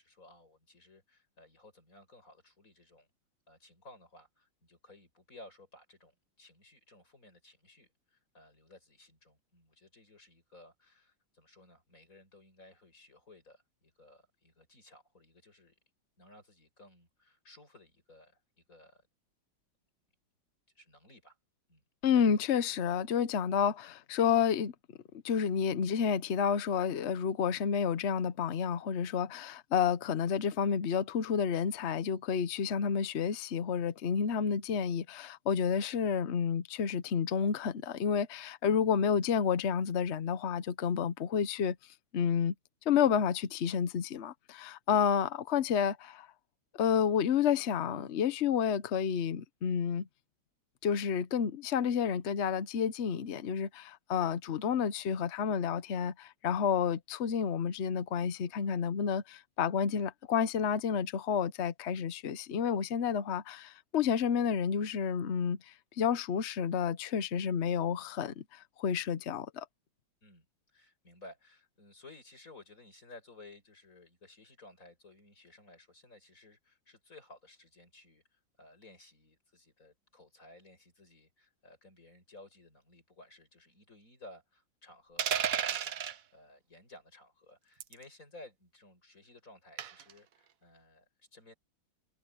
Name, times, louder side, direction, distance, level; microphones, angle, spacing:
voice 1, 0.0-3.1 3.5-15.8 16.2-19.0 20.7-21.4 21.7-21.8 34.2-34.3 56.6-56.8 70.2-91.5, left 2 dB, 40° left, 7.7 m, -57 dB
voice 2, 22.0-24.7 25.2-41.8 42.1-42.5 42.9-46.3 46.7-50.1 50.8-69.7, left 7 dB, 60° left, 0.7 m, -30 dB
sound 1, 85.2-86.2 87.8-88.0 89.8-90.1, right 8 dB, 55° right, 1.1 m, -32 dB
omnidirectional pair, 2.2 m